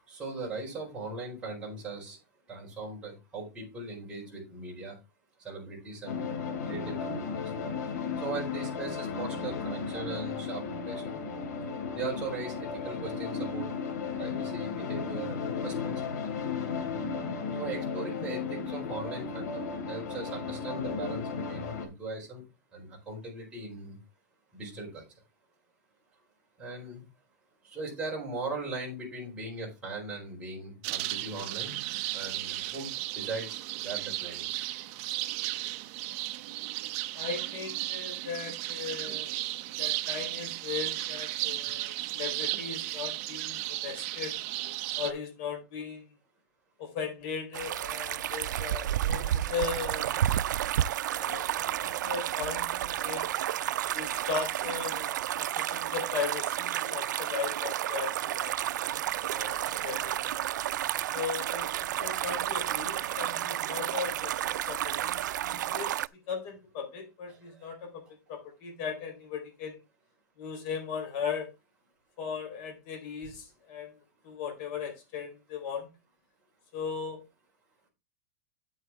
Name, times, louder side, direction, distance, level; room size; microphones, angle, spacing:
voice 1, 0.1-2.2 2.5-5.0 5.4-6.3 6.7-7.3 8.2-11.2 11.9-13.7 14.1-16.2 17.6-22.4 22.7-24.0 24.5-25.0 26.6-27.0 27.6-31.8 32.1-34.7 67.3-67.7, right 3 dB, 10° right, 4.6 m, -39 dB
sound 1, 6.1-21.9, left 5 dB, 65° left, 3.0 m, -35 dB
sound 2, 30.8-45.1, right 17 dB, 40° right, 0.7 m, -35 dB
voice 2, 37.1-39.3 39.8-44.4 45.0-46.1 46.8-50.1 51.0-53.3 53.9-58.5 59.3-60.4 61.1-68.0 68.3-69.8 70.4-71.5 72.2-74.0 74.2-75.9 76.7-77.2, left 6 dB, 40° left, 4.2 m, -38 dB
sound 3, 47.5-66.1, right 12 dB, 90° right, 0.4 m, -31 dB
8.9 x 7.9 x 3.6 m
supercardioid pair, 165°, 10 cm